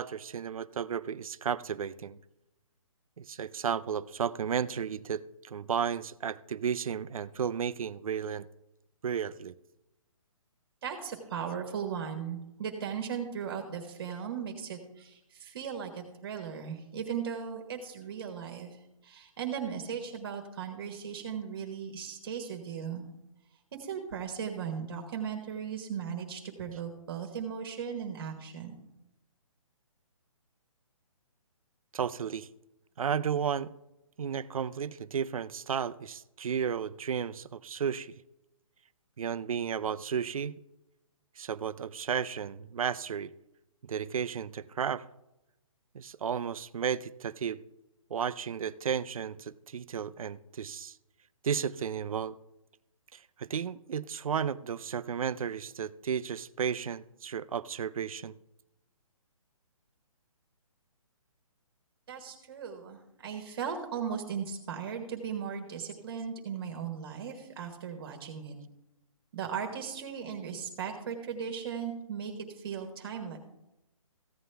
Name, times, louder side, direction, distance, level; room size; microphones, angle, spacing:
voice 1, 0.0-2.2 3.2-8.5 9.0-9.5 31.9-32.5 33.0-33.7 34.2-38.1 39.2-40.5 41.4-43.3 43.8-45.0 45.9-47.6 48.1-51.0 51.4-52.4 53.1-58.3, right 7 dB, 80° right, 0.5 m, -33 dB
voice 2, 10.8-23.0 23.7-28.7 62.1-68.6 69.3-73.4, right 7 dB, 40° right, 1.4 m, -37 dB
15.0 x 9.1 x 3.4 m
hypercardioid pair, 165°, 18 cm